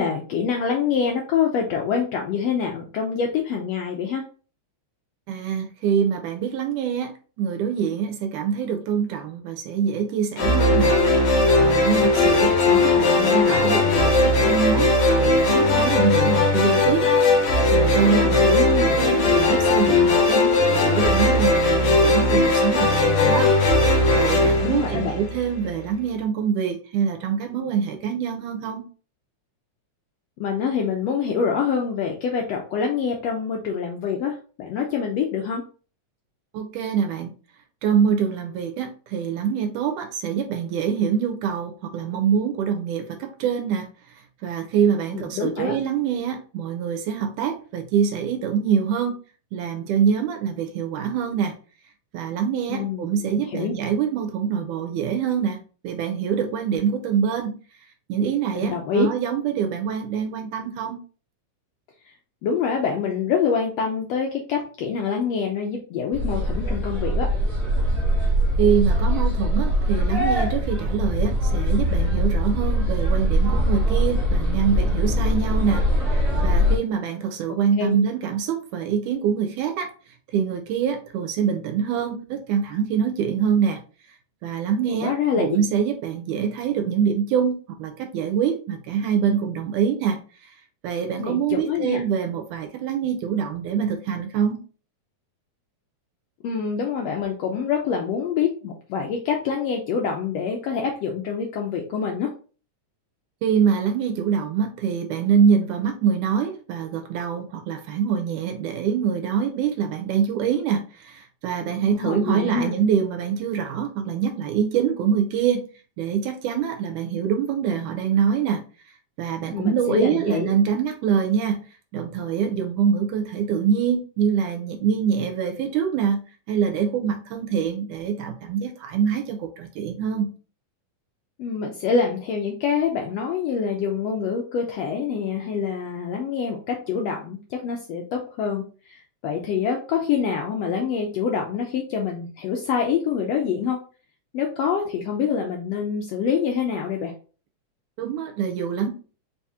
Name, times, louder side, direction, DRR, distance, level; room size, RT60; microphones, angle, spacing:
voice 1, 0.0-4.2 12.7-13.6 18.1-19.0 24.4-25.1 30.4-35.6 45.1-45.7 52.7-53.7 58.5-59.1 62.4-67.3 77.8-78.0 84.9-85.6 91.2-92.0 96.4-102.3 111.9-112.7 119.5-120.5 131.4-143.8 144.3-147.1, left 6 dB, 80° left, 1 dB, 1.5 m, -26 dB
voice 2, 5.3-10.9 11.6-14.9 15.2-17.1 17.7-18.6 18.9-23.5 24.2-28.9 36.5-37.3 37.8-43.9 44.4-49.2 49.5-51.6 52.1-57.6 58.1-61.0 68.6-75.9 76.1-79.9 80.3-83.8 84.4-87.5 87.8-90.2 90.8-94.6 103.4-115.6 116.0-118.6 119.2-121.6 121.9-126.2 126.5-130.3 148.0-148.9, right 7 dB, 85° right, 5 dB, 2.1 m, -24 dB
sound 1, 10.4-25.6, left 2 dB, 65° left, 1.8 m, -18 dB
sound 2, 66.1-76.8, equal, 45° right, 1.0 m, -22 dB
4.8 x 2.7 x 3.5 m, 0.38 s
omnidirectional pair, 3.5 m